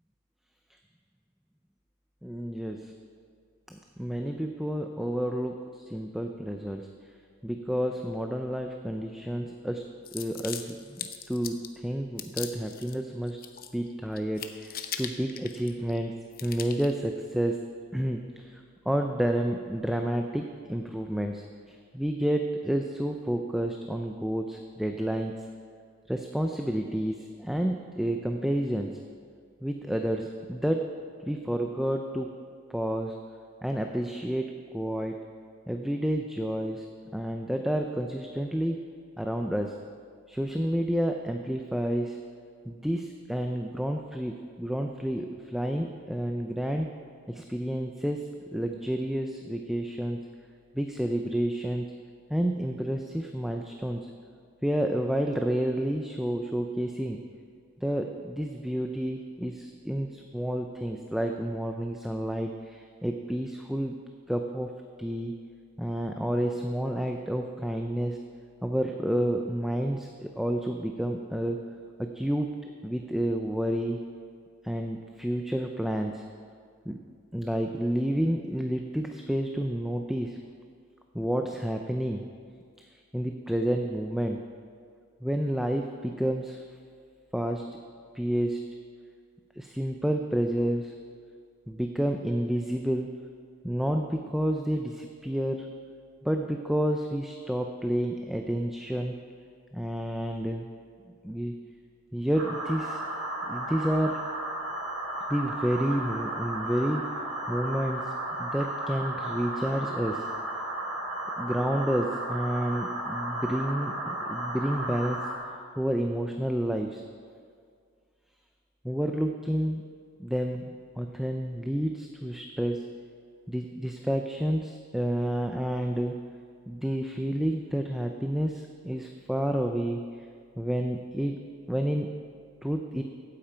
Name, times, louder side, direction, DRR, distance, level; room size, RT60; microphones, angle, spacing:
voice 1, 2.2-2.9 3.7-6.9 7.4-13.4 13.7-17.6 17.9-25.5 26.1-29.0 29.6-30.9 31.2-32.4 32.7-33.2 33.6-35.2 35.7-36.9 37.1-38.8 39.2-39.8 40.3-42.2 42.7-46.9 47.3-48.2 48.5-50.2 50.7-51.9 52.3-54.1 54.6-57.2 57.8-64.0 64.3-64.7 65.0-65.4 65.8-68.2 68.6-71.6 72.0-72.5 72.8-74.0 74.6-76.2 76.9-77.0 77.3-80.4 81.1-82.2 82.8-82.9 83.1-84.4 85.2-86.6 87.3-87.6 88.1-88.6 89.6-90.9 91.7-93.1 93.6-95.8 96.2-99.2 99.7-100.7 101.2-101.5 102.1-103.0 103.4-104.2 105.3-107.0 107.5-108.1 108.4-110.3 111.4-115.3 115.8-117.0 118.8-119.8 120.2-122.9 123.5-126.2 126.7-130.3 130.6-131.4 131.7-132.1 132.6-133.0, right 1 dB, ahead, 3 dB, 0.5 m, -30 dB
sound 1, 10.0-11.8 12.2-13.0 13.3-13.9 14.2-16.0 16.3-16.9, left 9 dB, 45° left, 0.7 m, -39 dB
sound 2, 102.3-115.4, right 1 dB, 90° right, 3.7 m, -34 dB
16.5 x 8.9 x 4.5 m, 2.1 s
head